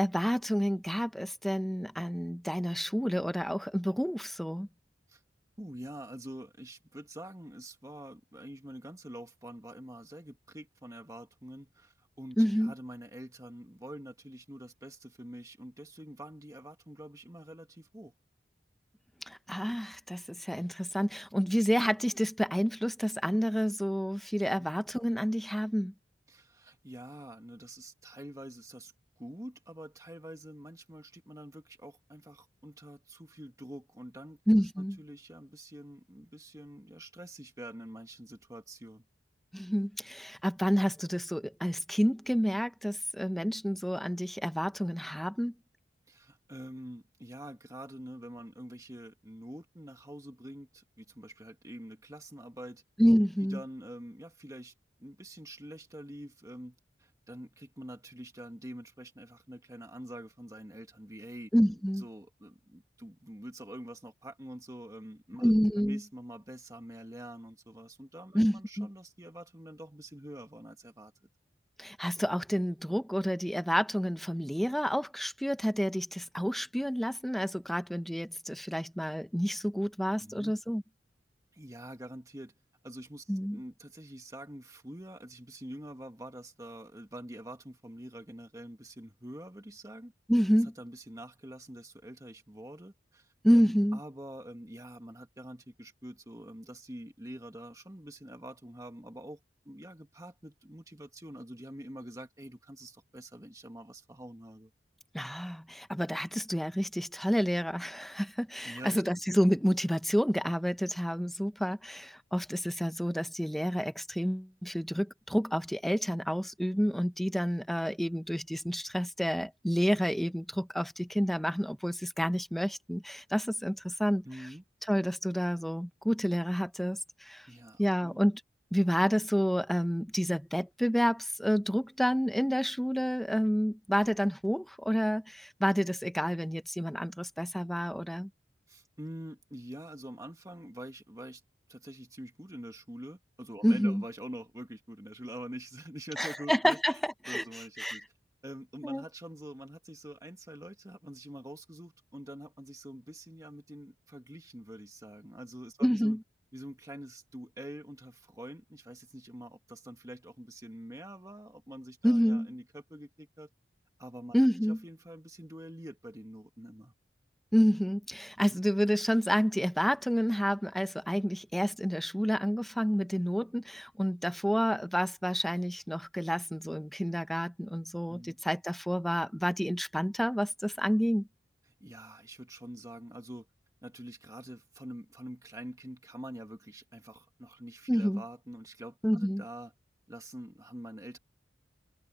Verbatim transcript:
Erwartungen gab es denn an deiner Schule oder auch im Beruf so? Oh ja, also ich würde sagen, es war eigentlich meine ganze Laufbahn war immer sehr geprägt von Erwartungen und Mhm. gerade meine Eltern wollen natürlich nur das Beste für mich und deswegen waren die Erwartungen, glaube ich, immer relativ hoch. Ach, das ist ja interessant. Und wie sehr hat dich das beeinflusst, dass andere so viele Erwartungen an dich haben? Ja, ne, das ist teilweise ist das gut, aber teilweise manchmal steht man dann wirklich auch einfach unter zu viel Druck und dann kann es Mhm. natürlich ja ein bisschen ein bisschen, ja, stressig werden in manchen Situationen. Mhm. Ab wann hast du das so als Kind gemerkt, dass, äh, Menschen so an dich Erwartungen haben? Ähm, ja, gerade ne, wenn man irgendwelche Noten nach Hause bringt, wie zum Beispiel halt eben eine Klassenarbeit, die Mhm. dann, ähm, ja, vielleicht ein bisschen schlechter lief, ähm, dann kriegt man natürlich dann dementsprechend einfach eine kleine Ansage von seinen Eltern wie: „Hey, Mhm. so, ähm, du du willst doch irgendwas noch packen und so, ähm, mach das beim Mhm. nächsten Mal mal besser, mehr lernen“ und sowas. Und da merkt man Mhm. schon, dass die Erwartungen dann doch ein bisschen höher waren als erwartet. Hast du auch den Druck oder die Erwartungen vom Lehrer auch gespürt? Hat er dich das ausspüren lassen? Also, grad wenn du jetzt, äh, vielleicht mal nicht so gut warst Mhm. oder so? Ja, garantiert. Also, ich muss, Mhm. hm, tatsächlich sagen, früher, als ich ein bisschen jünger war, war das da äh, waren die Erwartungen vom Lehrer generell ein bisschen höher, würde ich sagen. Das hat Mhm. dann ein bisschen nachgelassen, desto älter ich wurde. Ähm, Mhm. aber, ähm, ja, man hat garantiert gespürt so, ähm, dass die Lehrer da schon ein bisschen Erwartungen haben, aber auch, hm, ja, gepaart mit Motivation. Also, die haben mir immer gesagt: „Ey, du kannst es doch besser“, wenn ich da mal was verhauen habe. Ah, aber da hattest du ja richtig tolle Lehrer. Ja. Also, dass sie so mit Motivation gearbeitet haben, super. Oft ist es ja so, dass die Lehrer extrem viel Drück Druck auf die Eltern ausüben und die dann, äh, eben durch diesen Stress der Lehrer eben Druck auf die Kinder machen, obwohl sie es gar nicht möchten. Das ist interessant. Mhm. Toll, dass du da so gute Lehrer hattest. Ja, Ja, absolut. und wie war das so, ähm, dieser Wettbewerbsdruck dann in der Schule? Ähm, war der dann hoch oder war dir das egal, wenn jetzt jemand anderes besser war, oder? Hm, ja, also am Anfang war ich war ich tatsächlich ziemlich gut in der Schule. Also, am Ende Mhm. war ich auch noch wirklich gut in der Schule, aber nicht nicht mehr so gut, ne? So so meine ich das nicht. Ähm, und man Ja. hat schon so man hat sich so ein zwei Leute hat man sich immer rausgesucht und dann hat man sich so 'n bisschen, ja, mit denen verglichen, würde ich sagen. Also, es war wie so 'n Mhm. wie so 'n kleines Duell unter Freunden. Ich weiß jetzt nicht immer, ob das dann vielleicht auch 'n bisschen mehr war, ob man sich da, ja, Mhm. in die Köpfe gekriegt hat, aber man hat sich auf Mhm. jeden Fall 'n bisschen duelliert bei den Noten immer. Mhm. Also, du würdest schon sagen, die Erwartungen haben also eigentlich erst in der Schule angefangen mit den Noten und davor war's wahrscheinlich noch gelassen, so im Kindergarten und so. Die Mhm. Zeit davor war war die entspannter, was das anging? Ja, ich würde schon sagen, also natürlich gerade von einem von einem kleinen Kind kann man ja wirklich einfach noch nicht viel Mhm. erwarten und ich glaube, gerade Mhm. da lassen haben meine Eltern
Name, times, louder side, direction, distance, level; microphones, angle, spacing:
voice 1, 0.0-4.7 12.4-12.7 19.3-25.9 34.5-35.0 39.5-45.5 53.0-53.6 61.5-62.0 65.4-66.0 68.3-68.9 71.8-80.8 83.3-83.6 90.3-90.7 93.4-94.0 105.1-124.2 124.9-127.5 127.8-128.4 128.7-138.3 143.6-144.0 146.2-147.4 147.8-148.0 148.8-149.0 155.8-156.2 162.0-162.5 164.3-164.8 167.5-181.3 187.9-188.2 189.0-189.4, equal, ahead, 0.8 m, -29 dB
voice 2, 5.6-18.1 24.6-24.7 26.3-39.0 46.1-52.8 53.5-54.7 55.0-61.5 62.0-65.5 65.8-71.1 80.2-80.5 81.5-82.5 82.8-90.1 90.6-99.4 99.7-104.7 108.6-109.0 124.2-124.6 127.5-128.2 138.7-141.4 141.7-147.0 147.3-148.0 148.4-156.2 156.5-163.5 164.0-164.4 164.6-166.9 168.5-168.6 178.1-178.4 181.8-183.5 183.8-189.7 190.1-191.2, right 1 dB, 15° right, 1.9 m, -46 dB
head